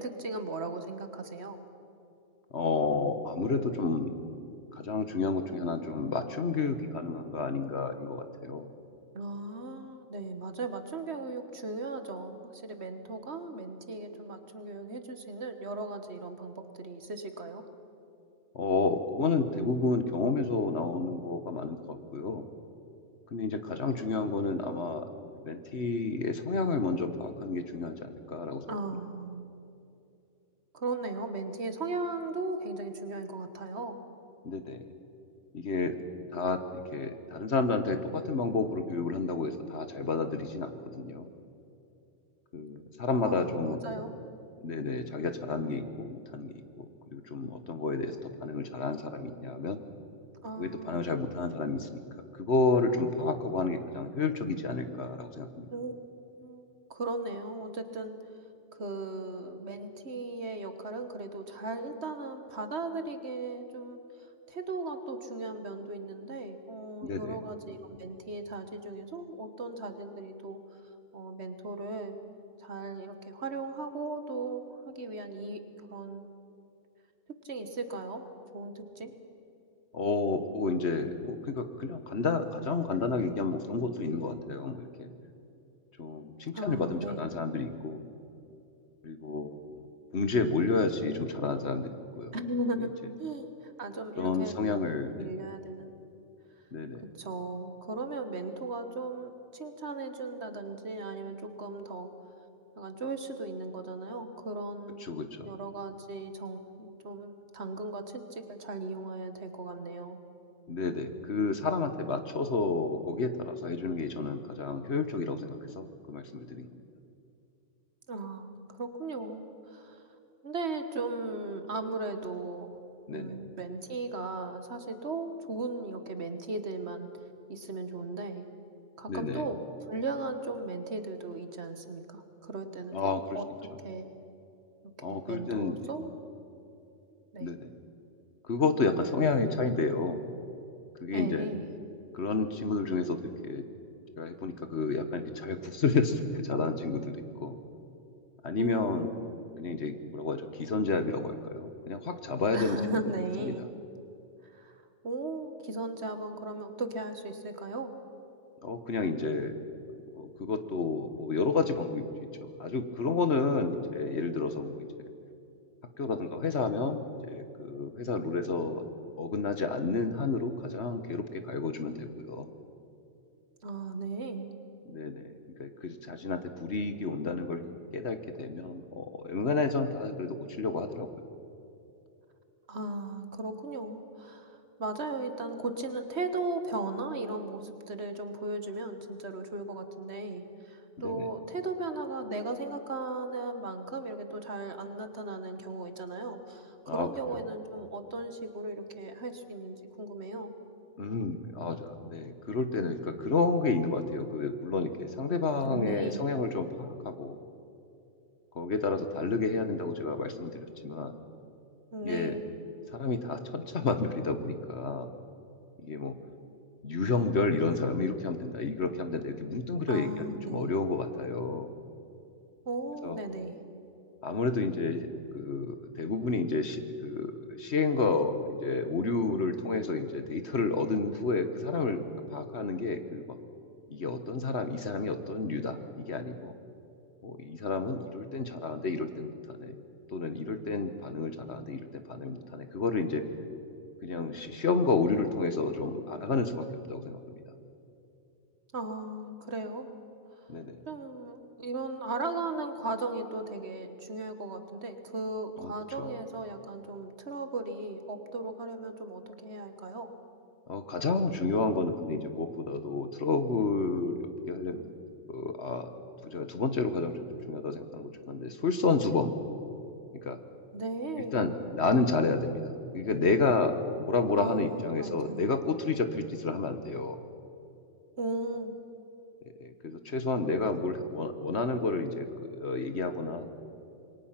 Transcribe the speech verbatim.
특징은 뭐라고 생각하세요? 어 아무래도 좀 가장 중요한 것 중에 하나는 좀 맞춤 교육이 가능한가 아닌가인 것 같아요. 아 네. 맞아요. 맞춤 교육 중요하죠. 확실히 멘토가 멘티에게 좀 맞춤 교육해 줄 수 있는 여러 가지 이런 방법들이 있으실까요? 어 그거는 대부분 경험에서 나오는 거가 많은 것 같고요. 근데 이제 가장 중요한 거는 아마 '멘티의 성향을 먼저 파악하는 게 중요하지 않을까.'라고 생각합니다. 아 그렇네요. 멘티의 성향도 굉장히 중요할 것 같아요. 네네. 이게 다 이렇게 다른 사람들한테 똑같은 방법으로 교육을 한다고 해서 다 잘 받아들이진 않거든요. 그 사람마다 아 좀 맞아요. 네네 자기가 잘하는 게 있고 못하는 게 있고 그리고 좀 어떤 거에 대해서 더 반응을 잘하는 사람이 있냐 하면 거기에 또 반응을 잘 아. 못하는 사람이 있으니까 그거를 좀 파악하고 하는 게 가장 효율적이지 않을까라고 생각합니다. 오 그러네요. 어쨌든 그 멘티의 역할은 그래도 잘 일단은 받아들이게 좀 태도가 또 중요한 면도 있는데 어 여러 네네. 가지 이런 멘티의 자질 중에서 어떤 자질들이 또 어 멘토를 잘 이렇게 활용하고 또 하기 위한 이 그런 특징이 있을까요? 좋은 특징? 어 뭐 이제 뭐 그러니까 그냥 간단 가장 간단하게 얘기하면 뭐 그런 것도 있는 것 같아요. 뭐 이렇게 좀 칭찬을 아 받으면 네. 잘하는 사람들이 있고 그리고 뭐 궁지에 몰려야지 좀 잘하는 사람들이 있고요. 근데 이제 아 좀 그런 이렇게 성향을 네네. 밀려야 되는 네네. 그쵸. 그러면 멘토가 좀 칭찬해 준다든지 아니면 쪼끔 더 약간 쪼일 수도 있는 거잖아요. 그런 그쵸, 그쵸. 여러 가지 정 좀 당근과 채찍을 잘 이용해야 될 것 같네요. 네네. 그 사람한테 맞춰서 거기에 따라서 해 주는 게 저는 가장 효율적이라고 생각해서 그 말씀을 드린 겁니다. 아 그렇군요. 근데 좀 아무래도 네네. 음 멘티가 사실 또 좋은 이렇게 멘티들만 있으면 좋은데 가끔 네네. 또 불량한 좀 멘티들도 있지 않습니까? 그럴 때는 아 좀 그럴 수 있죠. 어떻게 이렇게 어 그럴 때는 인제 멘토로서 네. 네네. 그것도 약간 성향의 차이인데요. 그게 인제 예. 그런 친구들 중에서도 이렇게 제가 해 보니까 그 약간 이렇게 잘 구슬렸을 때 잘하는 친구들도 있고 아니면 음. 그냥 이제 뭐라고 하죠? 기선제압이라고 할까요? 그냥 확 잡아야 되는 친구들도 네. 있습니다. 오 기선제압은 그러면 어떻게 할 수 있을까요? 어 그냥 인제 뭐 그것도 뭐 여러 가지 방법이 볼 수 있죠. 아주 그런 거는 이제 예를 들어서 뭐 이제 학교라든가 회사하면 이제 그 회사 룰에서 어긋나지 않는 한으로 가장 괴롭게 갈궈 주면 되고요. 아 네. 네네. 그러니까 그 자신한테 불이익이 온다는 걸 깨닫게 되면 어 웬만해선 다 그래도 고치려고 하더라고요. 아 그렇군요. 맞아요. 일단 고치는 태도 변화 이런 모습들을 좀 보여주면 진짜로 좋을 것 같은데 네네. 또 태도 변화가 내가 생각하는 만큼 이렇게 또 잘 안 나타나는 경우가 있잖아요. 아 그런 그럼요. 경우에는 좀 어떤 식으로 이렇게 할 수 있는지 궁금해요. 음. 아 자 네. 그럴 때는 그러니까 그런 게 있는 것 같아요. 그 물론 이렇게 상대방의 네. 성향을 좀 파악하고 거기에 따라서 다르게 해야 된다고 제가 말씀을 드렸지만 이게 네. 사람이 다 천차만별이다 보니까 이게 뭐 "유형별 이런 사람은 이렇게 하면 된다. 이렇게 하면 된다." 이렇게 뭉뚱그려 아 얘기하기는 좀 네. 어려운 것 같아요. 어 그래서 네네. 아무래도 인제 그 대부분이 인제 시 그 시행과 이제 오류를 통해서 인제 데이터를 얻은 후에 그 사람을 그러니까 파악하는 게 그 막 이게 어떤 사람 '이 사람이 어떤 류다.' 이게 아니고 뭐 '이 사람은 이럴 땐 잘하는데 이럴 땐 못하네.' 또는 '이럴 땐 반응을 잘하는데 이럴 땐 반응을 못하네.' 그거를 인제 그냥 시 시험과 오류를 통해서 좀 알아가는 수밖에 없다고 생각합니다. 아 그래요? 네네. 좀 이런 알아가는 과정이 또 되게 중요할 것 같은데 그 어 그쵸. 과정에서 약간 좀 트러블이 없도록 하려면 좀 어떻게 해야 할까요? 어 가장 중요한 거는 근데 이제 무엇보다도 트러블이 없게 하려면 그 아 두 제가 두 번째로 가장 중 중요하다고 생각하는 것 중 하나인데 솔선수범. 그러니까 네. 일단 나는 잘해야 됩니다. 그러니까 내가 뭐라 뭐라 하는 아 입장에서 내가 맞아요. 꼬투리 잡힐 짓을 하면 안 돼요. 오. 예예. 그래서 최소한 내가 뭘 원 원하는 거를 이제 그 어 얘기하거나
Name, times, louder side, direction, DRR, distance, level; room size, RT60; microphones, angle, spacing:
voice 1, 0.0-1.6 9.1-17.6 28.7-29.5 30.7-34.0 43.2-44.1 50.4-51.0 55.7-55.9 56.3-56.6 56.9-58.1 58.7-64.0 64.5-70.6 71.1-72.2 72.6-75.6 75.9-76.2 77.4-78.3 78.5-79.1 86.5-87.3 92.3-92.9 93.2-94.6 95.1-96.0 97.0-102.1 102.8-105.0 105.4-110.2 118.1-120.0 120.4-122.8 123.1-127.1 127.5-128.5 129.0-133.4 133.8-134.1 135.1-136.1 137.3-137.5 141.1-141.6 148.6-149.3 152.5-153.6 154.5-157.9 173.6-174.5 182.7-200.5 205.6-206.2 211.9-212.4 219.9-220.7 222.6-223.6 248.7-249.9 250.8-260.1 270.7-271.5 274.4-275.6 278.2-278.7, right 2 dB, 60° right, 8 dB, 1.7 m, -37 dB
voice 2, 2.5-4.1 4.7-8.7 18.5-22.5 23.3-25.1 25.4-28.6 34.4-34.8 35.5-36.0 36.3-41.3 42.5-43.8 44.6-49.8 50.6-51.9 52.4-55.7 67.0-67.4 79.9-85.1 86.0-88.0 89.0-89.8 90.1-92.3 94.2-95.3 96.7-97.0 105.0-105.5 110.7-116.8 123.1-123.5 129.1-129.4 132.9-133.4 135.0-135.7 137.4-137.7 138.5-140.2 141.0-141.5 142.1-143.6 144.2-147.6 148.4-149.1 149.6-152.8 153.4-153.6 158.6-159.5 160.1-162.0 162.6-164.9 166.0-168.8 169.2-172.5 174.9-175.3 175.6-177.6 177.9-181.1 191.0-191.3 196.8-197.1 201.0-207.4 208.5-211.1 212.0-212.4 212.9-215.1 215.8-216.1 216.8-220.1 220.5-221.7 223.0-223.2 224.2-225.1 225.3-232.0 232.3-233.2 233.9-236.5 237.2-239.8 240.1-241.8 242.1-243.2 244.0-247.2 250.5-250.8 255.6-256.2 260.7-264.9 265.3-265.9 266.2-267.2 267.5-269.3 270.2-270.4 271.2-277.2 279.6-283.5, left 4 dB, 60° left, 9 dB, 1.5 m, -31 dB
27.0 x 22.5 x 5.9 m, 2.7 s
omnidirectional pair, 1.3 m